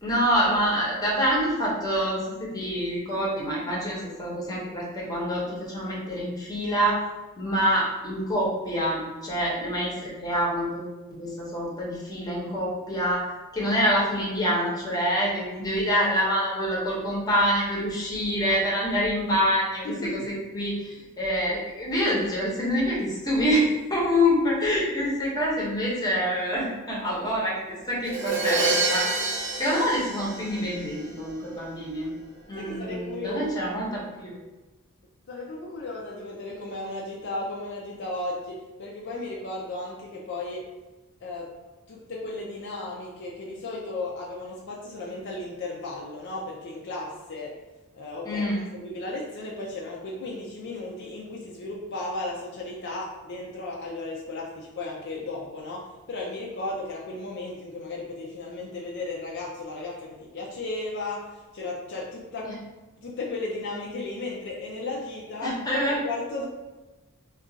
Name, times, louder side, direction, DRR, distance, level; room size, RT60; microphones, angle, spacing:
voice 1, 0.0-7.0 7.4-13.2 13.5-19.9 20.3-29.3 29.6-32.1 32.5-34.4 48.2-48.6 62.5-62.6 65.4-66.0, equal, 20° left, -5 dB, 0.8 m, -26 dB
voice 2, 19.8-20.2 32.5-33.7 35.3-40.6 41.2-41.5 41.9-47.6 47.9-48.5 48.7-62.5 63.0-65.6 65.9-66.5, left 2 dB, 55° left, -3 dB, 0.4 m, -35 dB
Crash cymbal, 28.1-31.0, right 3 dB, 60° right, 0.9 m, -27 dB
2.4 x 2.3 x 3.9 m, 1.1 s
head